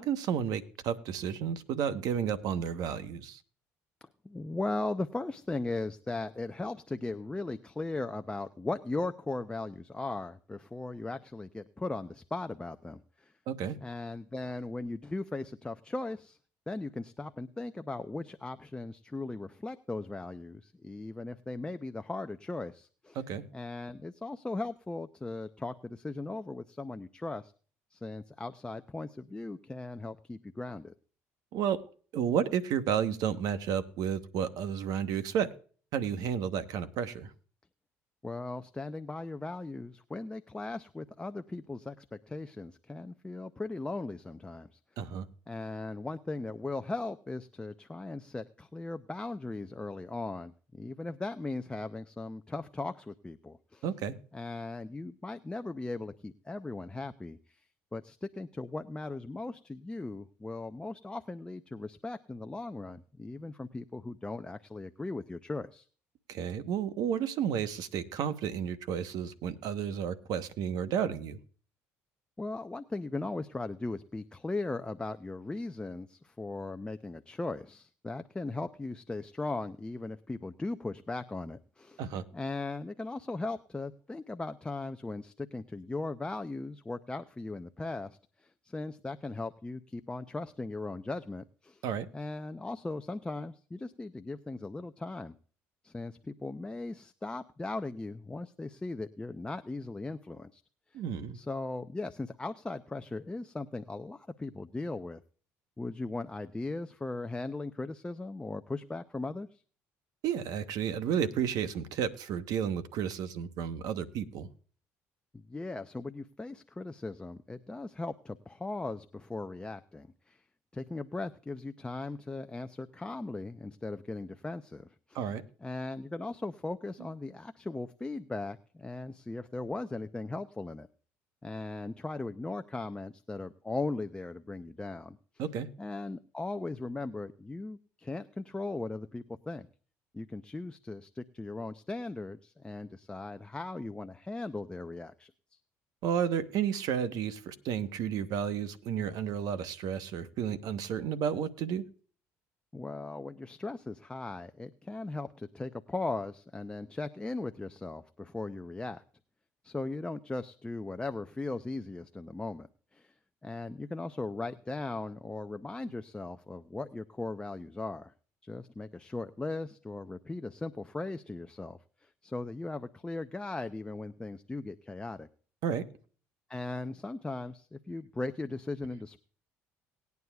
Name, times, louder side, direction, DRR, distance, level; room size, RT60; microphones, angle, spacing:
voice 1, 0.0-3.4 13.5-13.8 23.1-23.4 31.5-31.8 32.1-35.5 35.9-37.3 45.0-45.3 53.8-54.1 66.3-71.4 82.0-82.2 91.8-92.1 100.9-101.4 110.2-114.5 125.1-125.4 135.4-135.7 146.0-151.8 175.6-175.8, right 8 dB, 65° right, 11 dB, 1.0 m, -32 dB
voice 2, 4.2-13.3 13.8-16.4 16.7-23.2 23.5-27.5 27.9-30.9 38.2-44.8 45.5-53.8 54.3-57.6 57.9-65.9 72.4-82.1 82.3-91.8 92.1-95.4 95.8-100.6 100.9-101.0 101.3-105.2 105.8-109.6 115.3-120.4 120.7-125.2 125.6-130.9 131.4-135.4 135.8-139.7 140.1-145.6 152.7-159.0 159.6-163.1 163.4-168.1 168.4-175.3 176.5-179.2, left 2 dB, 15° left, 8 dB, 0.6 m, -38 dB
19.0 x 9.5 x 2.3 m, 0.42 s
hypercardioid pair, 65°, 7 cm